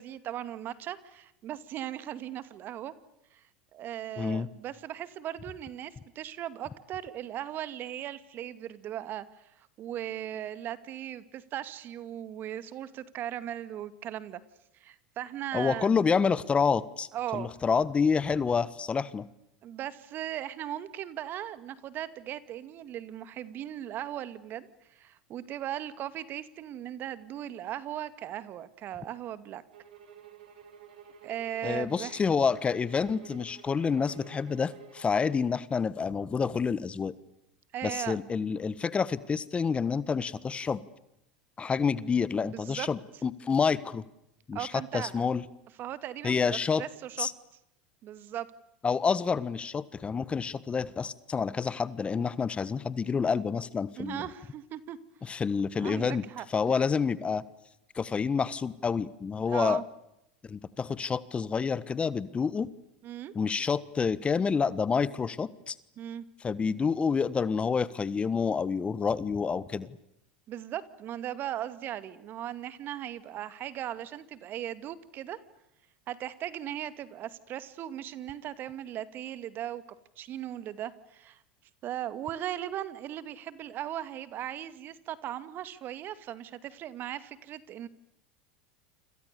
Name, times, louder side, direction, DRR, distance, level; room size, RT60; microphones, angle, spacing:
voice 1, 0.0-2.9 3.3-3.4 3.7-14.4 14.8-15.9 17.1-17.5 19.6-29.6 31.2-32.2 37.7-38.2 42.5-42.9 44.5-45.3 45.8-47.3 48.0-48.5 54.0-55.0 55.7-56.5 56.7-56.8 59.5-59.8 63.0-63.3 66.0-66.2 70.5-75.4 76.1-79.8 80.2-81.4 81.8-87.9, right 11 dB, 45° right, 14 dB, 2.2 m, -38 dB
voice 2, 4.2-4.5 15.5-17.1 17.3-19.2 31.6-37.1 37.8-40.8 41.6-44.0 44.5-44.7 44.9-45.4 46.2-46.8 47.2-47.3 48.8-54.2 55.3-56.2 56.5-57.4 57.9-59.8 60.5-62.7 63.3-65.7 66.4-69.9, left 5 dB, 25° left, 18 dB, 1.4 m, -28 dB
sound 1, 29.7-35.5, right 7 dB, 80° right, 6.0 m, -51 dB
29.5 x 26.5 x 6.8 m, 0.80 s
hypercardioid pair, 90°, 5 cm